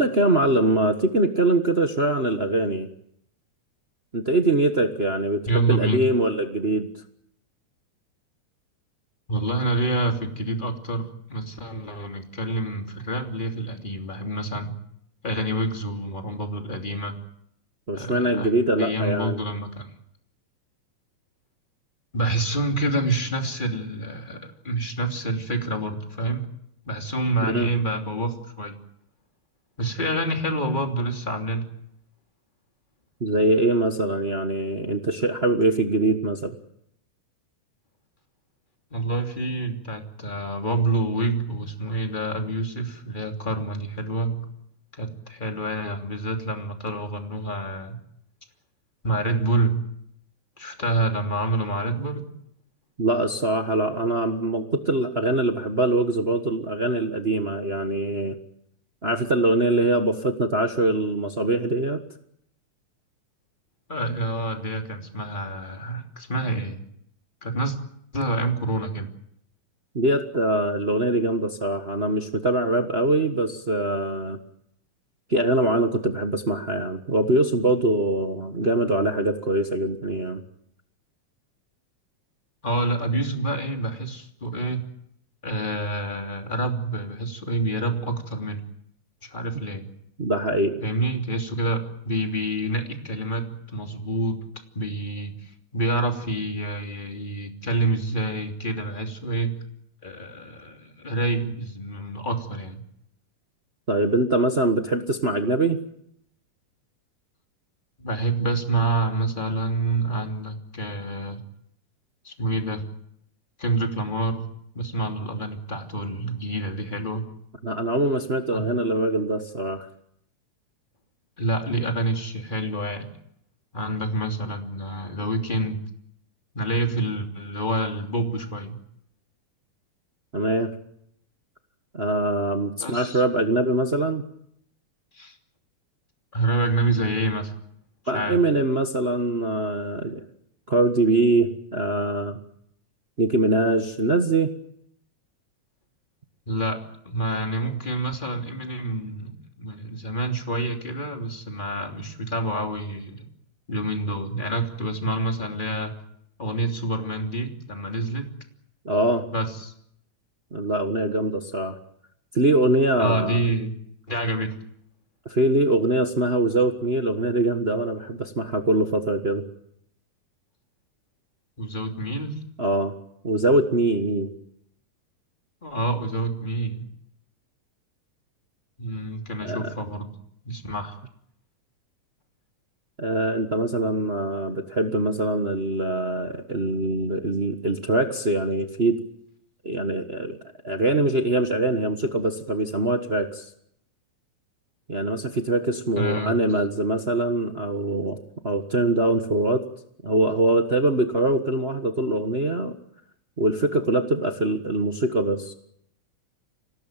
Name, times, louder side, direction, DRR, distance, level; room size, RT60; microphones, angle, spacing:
voice 1, 0.0-2.9 4.1-6.9 17.9-19.4 27.5-27.7 33.2-36.6 53.0-58.4 59.0-62.0 69.9-74.4 75.3-80.4 90.2-90.8 103.9-105.8 117.6-119.9 130.3-130.7 131.9-134.2 138.1-140.2 140.7-142.4 143.2-144.5 158.8-159.3 160.5-161.8 162.3-163.4 165.2-169.4 172.6-172.9 173.2-174.3 179.4-179.7 183.0-189.0 189.6-190.4 190.6-193.5 194.9-199.6 200.0-202.7 203.4-205.5, right 2 dB, 40° right, 6 dB, 0.9 m, -23 dB
voice 2, 5.5-6.0 9.3-14.7 15.2-17.1 17.9-18.5 18.8-19.9 22.1-26.5 26.8-28.8 29.8-31.6 38.9-44.5 45.0-48.0 49.0-49.8 50.6-52.3 63.9-66.8 67.4-67.8 68.1-69.1 82.6-84.9 85.4-88.6 89.2-89.9 90.8-94.3 94.7-99.6 100.0-102.8 108.0-111.4 112.2-112.8 113.6-114.5 114.7-117.3 118.5-118.8 121.4-123.1 123.7-125.8 126.5-128.8 132.8-133.2 135.1-135.4 136.3-137.5 138.1-138.4 146.5-146.8 147.0-153.3 153.7-155.9 156.4-158.3 159.3-159.7 163.0-163.7 164.1-164.6 171.6-172.3 175.6-176.9 178.8-180.1 180.4-181.0 196.0-196.3, right 2 dB, 15° left, 4 dB, 2.9 m, -27 dB
26.0 x 19.0 x 9.1 m, 0.71 s
omnidirectional pair, 3.5 m